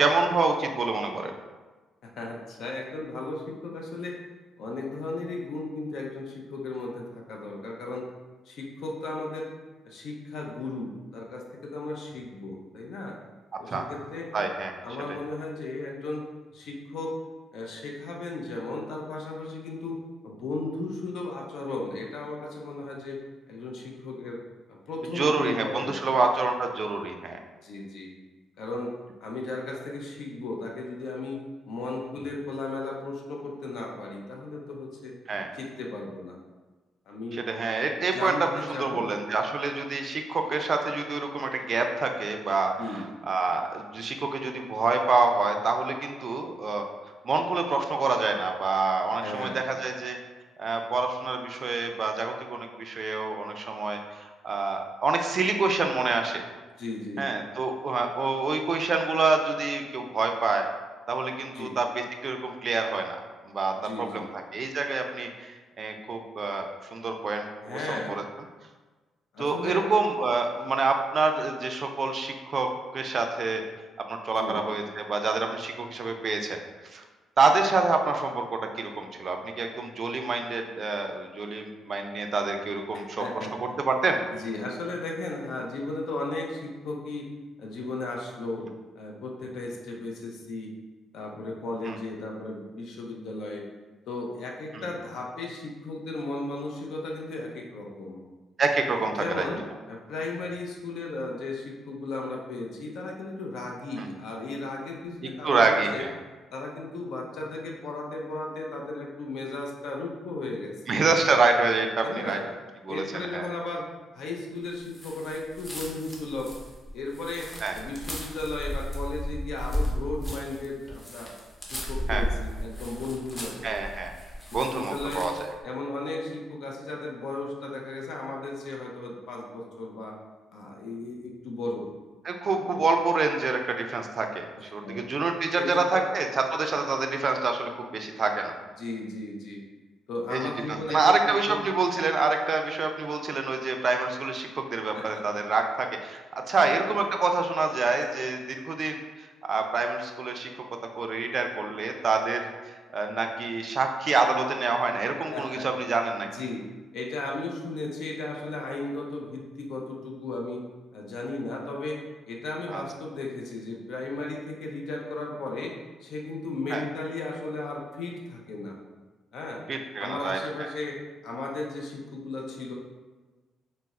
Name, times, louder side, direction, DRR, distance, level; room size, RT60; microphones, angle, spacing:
voice 1, 0.0-1.3 13.7-13.8 14.3-14.7 25.1-27.4 35.3-35.5 37.3-38.4 38.7-46.8 47.2-50.2 50.6-56.4 57.2-60.7 61.1-63.2 63.5-68.2 69.4-73.6 74.1-76.6 76.8-77.0 77.4-83.2 83.8-84.3 88.6-88.7 91.8-92.0 94.7-94.8 98.6-99.5 104.0-104.1 105.4-106.1 110.9-112.4 112.8-113.5 117.6-117.8 122.1-122.2 123.6-124.1 124.5-125.5 132.2-138.5 140.3-150.6 150.9-156.3 162.7-162.8 166.7-166.8 169.7-170.7, right 3 dB, 45° right, 5 dB, 0.3 m, -27 dB
voice 2, 2.0-4.1 4.6-8.1 8.5-9.5 9.8-13.2 13.6-14.3 14.8-16.2 16.5-17.1 17.5-23.2 23.5-24.4 24.7-26.2 27.6-28.1 28.6-28.9 29.2-31.4 31.7-35.1 35.5-36.4 37.1-37.4 38.0-39.1 42.8-43.1 49.2-49.6 56.8-57.3 61.5-61.7 63.7-64.3 67.6-68.1 69.3-69.8 74.4-74.6 82.9-83.7 84.3-87.3 87.6-88.7 89.0-90.7 91.1-93.6 94.1-98.2 99.0-99.6 99.9-106.1 106.5-110.7 112.0-112.4 112.9-113.9 114.1-116.5 116.9-117.5 117.7-121.3 121.6-123.7 124.5-125.3 125.6-130.1 130.5-131.8 132.6-132.9 134.8-135.0 135.6-136.0 138.8-139.6 140.1-141.1 141.5-141.6 144.9-145.2 146.6-146.7 155.3-155.7 156.2-156.6 156.9-160.6 160.9-162.0 162.3-165.7 166.0-168.8 169.3-169.6 170.0-171.0 171.2-172.7, left 2 dB, 75° left, 0 dB, 0.5 m, -35 dB
sound 1, 114.9-125.5, equal, 20° left, 0.6 m, -34 dB
3.9 x 2.0 x 2.4 m, 1.3 s
cardioid pair, 90°, 0 cm